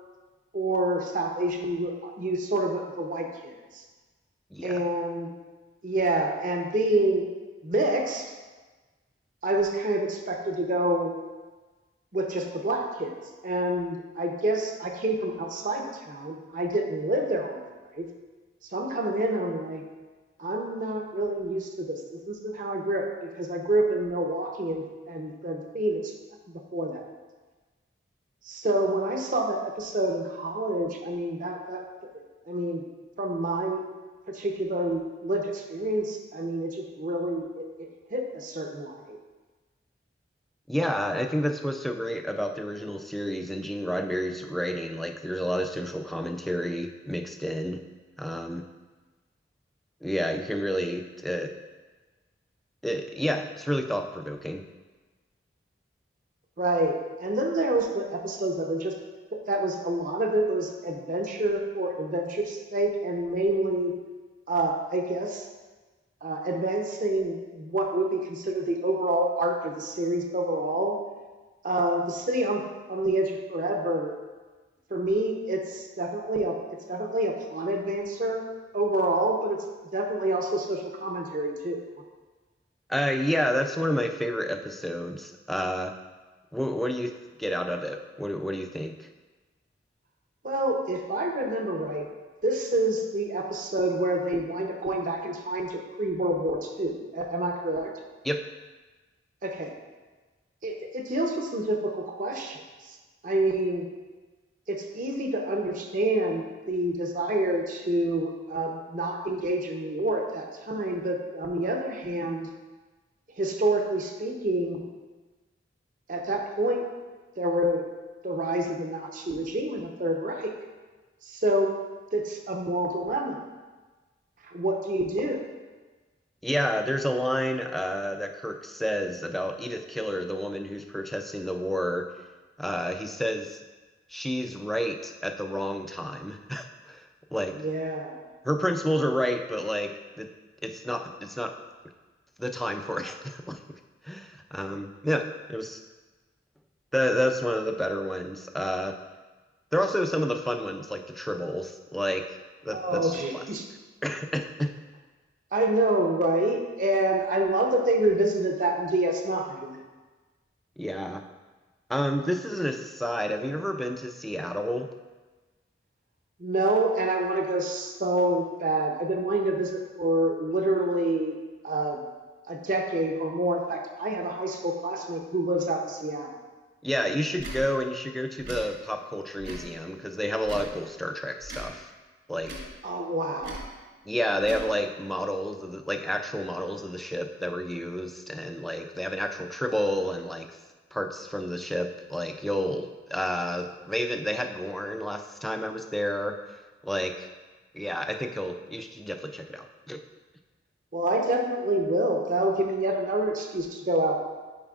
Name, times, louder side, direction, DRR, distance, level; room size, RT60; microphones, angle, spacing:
voice 1, 0.5-3.8 4.6-5.3 5.8-7.3 7.6-8.2 9.4-11.2 12.1-13.1 13.4-17.6 17.9-18.1 18.7-19.8 20.4-26.0 26.5-27.0 28.4-31.8 32.1-32.9 33.2-33.8 34.3-39.2 56.6-58.9 59.3-63.9 64.5-65.4 66.2-71.0 71.6-74.1 74.9-76.6 76.9-78.5 78.7-79.6 79.9-81.8 90.4-92.1 92.4-97.9 99.4-99.7 100.6-103.0 103.2-103.9 104.7-112.5 113.4-114.8 116.1-116.8 117.4-117.8 118.2-120.5 121.2-121.8 122.1-123.4 124.4-125.4 137.6-138.2 152.7-153.6 155.5-159.8 166.4-171.3 171.6-172.0 172.5-176.3 182.8-183.6 200.9-204.2, right 1 dB, 50° right, 3 dB, 0.7 m, -27 dB
voice 2, 40.7-47.8 48.2-48.6 50.0-51.5 52.8-54.6 82.9-85.9 86.5-87.1 87.4-89.1 98.2-98.5 126.4-132.1 132.6-133.6 134.1-137.5 138.4-139.9 140.2-140.3 140.6-141.5 142.4-143.6 144.0-145.8 146.9-149.0 149.7-152.4 152.6-153.4 154.0-154.7 160.8-161.2 161.9-164.9 176.8-181.9 182.3-182.5 184.1-190.5 190.9-196.4 196.8-197.3 197.7-200.0, equal, ahead, 4 dB, 0.3 m, -30 dB
Tick / Tick-tock, 177.4-177.6 178.4-178.6 179.4-179.7 180.4-180.7 181.4-181.7 182.4-182.7 183.4-183.7 184.4-184.7, right 1 dB, 65° right, 1.6 m, -38 dB
8.7 x 5.0 x 2.4 m, 1.3 s
head